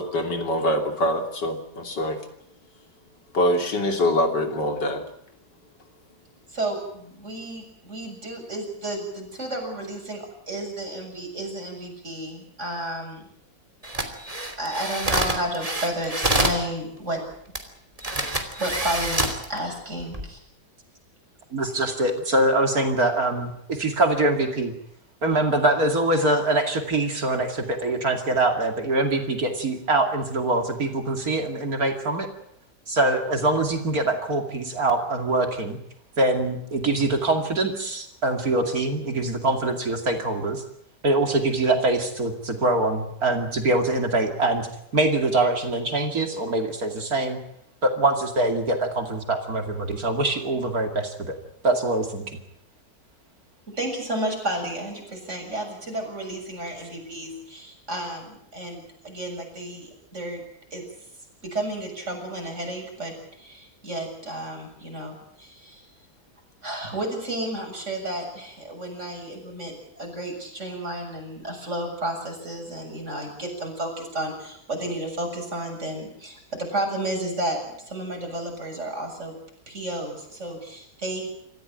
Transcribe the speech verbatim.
their minimum viable product. So it's like, but she needs to elaborate more on that. So we we do is the the two that we're releasing is the M V is the M V P. Um, I, I don't know how to further explain what what Polly is asking. That's just it. So I was saying that um, if you've covered your M V P, remember that there's always a, an extra piece or an extra bit that you're trying to get out there, but your M V P gets you out into the world so people can see it and innovate from it. So as long as you can get that core piece out and working, then it gives you the confidence um, for your team, it gives you the confidence for your stakeholders, but it also gives you that base to, to grow on and to be able to innovate. And maybe the direction then changes, or maybe it stays the same, but once it's there, you get that confidence back from everybody. So I wish you all the very best with it. That's what I was thinking. Thank you so much, Polly, one hundred percent. Yeah, the two that we're releasing are M V Ps. Um, and again, like they, they're, it's becoming a trouble and a headache, but yet, um, you know, with the team, I'm sure that when I implement a great streamline and a flow of processes and, you know, I get them focused on what they need to focus on, then, but the problem is, is that some of my developers are also P Os. So they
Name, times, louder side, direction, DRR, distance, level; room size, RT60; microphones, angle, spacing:
voice 1, 0.0-2.2 3.3-5.1, left 1 dB, 85° left, 5 dB, 3.7 m, -24 dB
voice 2, 6.5-13.3 14.6-17.2 18.1-20.4 53.7-60.4 60.7-60.8 61.4-65.9 66.6-79.3 79.7-81.3, right 1 dB, 45° right, 2 dB, 7.4 m, -32 dB
sound 1, 13.8-16.6 17.5-17.6 18.0-19.4 20.0-20.2, right 1 dB, 20° right, 3.1 m, -26 dB
voice 3, 21.5-24.7 25.2-32.3 32.9-35.8 36.2-40.6 41.0-44.7 44.9-47.4 47.8-51.4 51.6-52.4, right 2 dB, 60° right, 5 dB, 2.9 m, -24 dB
27.0 x 15.0 x 9.0 m, 0.74 s
omnidirectional pair, 1.8 m